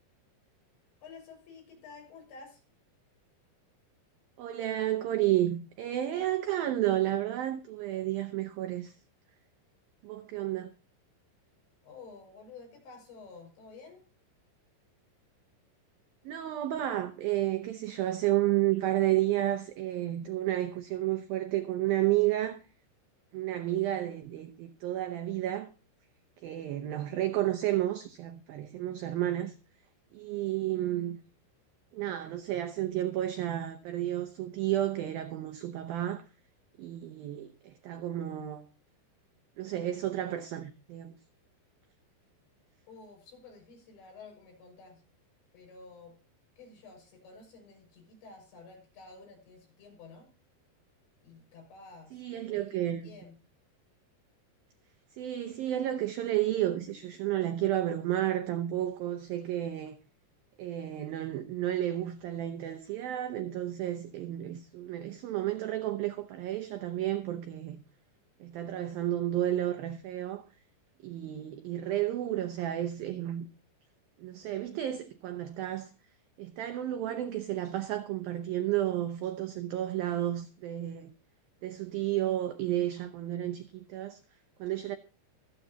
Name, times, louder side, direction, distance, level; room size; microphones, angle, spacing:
voice 1, 1.0-2.6 11.8-14.0 42.9-45.0 45.5-46.1 46.6-50.3 51.2-53.3, left 4 dB, 70° left, 7.9 m, -51 dB
voice 2, 4.4-8.9 10.0-10.7 16.2-22.6 23.3-25.7 26.4-29.5 30.1-31.2 31.9-36.3 36.8-38.7 39.6-41.2 52.1-53.1 55.1-60.0 60.6-67.8 68.4-70.4 71.0-73.5 74.2-75.9 76.4-81.1 81.6-84.2 84.6-85.0, right 13 dB, 85° right, 2.1 m, -31 dB
23.5 x 8.1 x 2.8 m
omnidirectional pair, 5.3 m